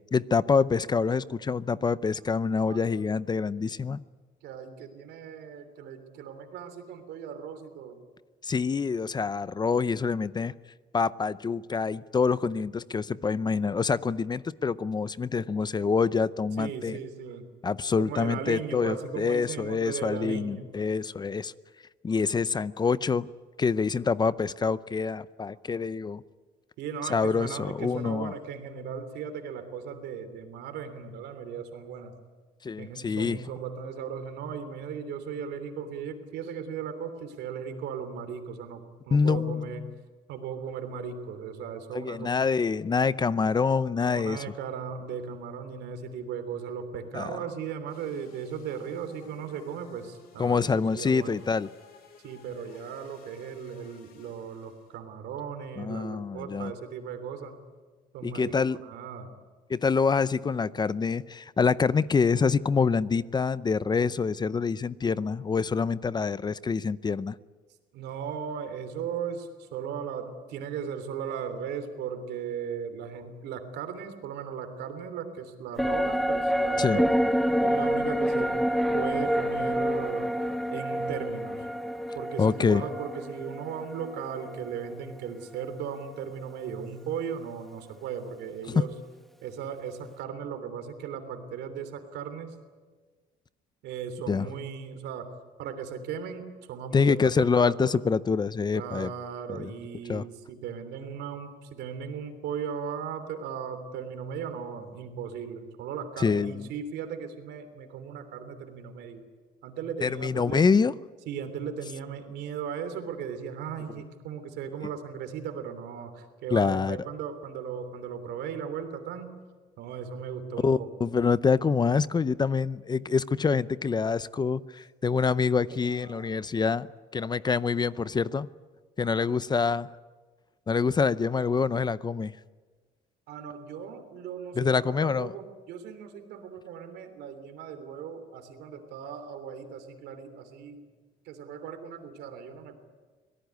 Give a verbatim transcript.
El tapado de pescado, ¿lo has escuchado? Un tapado de pescado en una olla gigante, grandísima. Que hay, que tiene, que, le- que lo mezclan así con todo y arroz y todo. Sí, o sea, arroz y eso le meten papa, yuca y todos los condimentos que usted pueda imaginar. O sea, condimentos, pero como, si me entiendes, como cebolla, Sí, tomate, sí, sí. Como el absolutamente aliño, todo. así como dicen Eso, eso, ustedes, aliño, aliño. eso, eso. Y ese sancocho que le dicen tapado de pescado queda, ¿para qué le digo? Y no, es que suena, es Sabroso. que suena bueno, es Uno, que en general, fíjate que las cosas de, de mar, en general, la mayoría son buenas. sí, En- sí. Son, son bastante sabrosas, ¿no? Y imagínate que yo soy alérgico, fíjate, fíjate que soy de la costa y soy alérgico a los mariscos, o sea, no, no puedo No. comer, no puedo comer mariscos, o sea, eso O sea es que una nada cosa. de, nada de camarón, nada No, de nada de, eso. cara, de camarón ni nada de ese tipo de cosas. Los pescados Ah, así, además de, de esos de río, así que uno se come, pues, como ajá, sí es salmoncito y bueno. tal. Sí, pero ya lo que es el, el- lo- los camarones, las Ah, ya. langotas, ese tipo de cosas, los ¿Y qué mariscos, tal? nada. ¿Qué tal lo vas así con la carne? A la carne que es así como blandita, de res o de cerdo le dicen tierna, o es solamente a la de res que le dicen tierna. No, eso es solo a la, tiene que ser solo a la res porque la gen- las carnes, por lo menos las carnes, las que es la roja, pues la Sí. res es la única que se puede comer en términos. Porque si Ok. tú vas, porque si uno va a un local que le venden que el cerdo a un término medio, un pollo, no, no se puede, porque ellos, esa, esas carnes, lo que pasa es que las bacterias de esas carnes eh, son Ya. muy, o sea, para que se quemen, son a Tiene mucha que hacerlo a altas temperatura. temperaturas. Epa, epa, epa, Claro, ya he y escuchado. si te venden una, un- si te venden un pollo a, te- a término medio, no, imposible, solo las carnes. Y Sí. sí, fíjate que sí me, me como una carne término medio. Antes le tenía, ¿Término le, medio? sí, antes le tenía me- miedo a eso porque decía, ay, que, que como que se ve como la sangrecita, pero no, que va. Después Claro. cuando, cuando lo, cuando lo probé y la vuelta tan, no, eso me gustó un Oh, poco. pero no te da como asco. Yo también he, he escuchado gente que le da asco. Tengo un amigo aquí en la universidad que no me cae muy bien, por cierto, que no le gusta, no le gusta la yema del huevo, no se la come. Ah, no, yo lo, no ¿Que se soy la come o no? tampoco, yo soy, no soy tampoco de comerme la yema del huevo así cuando está aguadita, así clarita, así que se puede comer con una cuchara. Yo no me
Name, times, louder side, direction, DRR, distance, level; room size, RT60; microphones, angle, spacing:
voice 1, 0.1-4.0 8.4-10.5 10.9-17.0 17.6-21.5 22.0-23.3 23.6-26.2 27.1-28.3 32.6-33.4 39.1-39.7 41.9-44.4 47.1-47.3 50.4-51.7 55.8-56.7 58.2-58.8 59.7-67.3 76.8-77.0 82.4-82.8 94.3-94.5 96.9-99.1 99.5-99.7 100.1-100.2 106.2-106.7 110.0-110.9 116.5-117.0 120.6-126.9 127.1-128.5 129.0-129.9 130.7-132.3 134.6-135.3, left 5 dB, 25° left, 17 dB, 0.6 m, -26 dB
voice 2, 4.4-8.0 16.6-17.5 18.0-20.7 26.8-32.1 32.8-39.8 40.3-42.5 44.0-51.4 52.2-57.6 58.1-59.3 67.9-77.1 77.6-78.6 78.9-80.3 80.7-81.7 82.1-88.9 89.4-92.5 93.8-95.3 95.6-97.9 98.7-109.2 109.6-110.6 111.3-119.3 119.8-120.9 125.9-126.3 129.0-129.3 133.3-140.9 141.2-142.7, right 7 dB, 80° right, 8 dB, 3.2 m, -37 dB
sound 1, 47.9-55.0, left 5 dB, 70° left, 5.4 m, -53 dB
sound 2, 75.8-85.3 85.6-85.7, equal, ahead, 1.3 m, -28 dB
25.0 x 18.0 x 9.6 m, 1.4 s
cardioid pair, 110°, 17 cm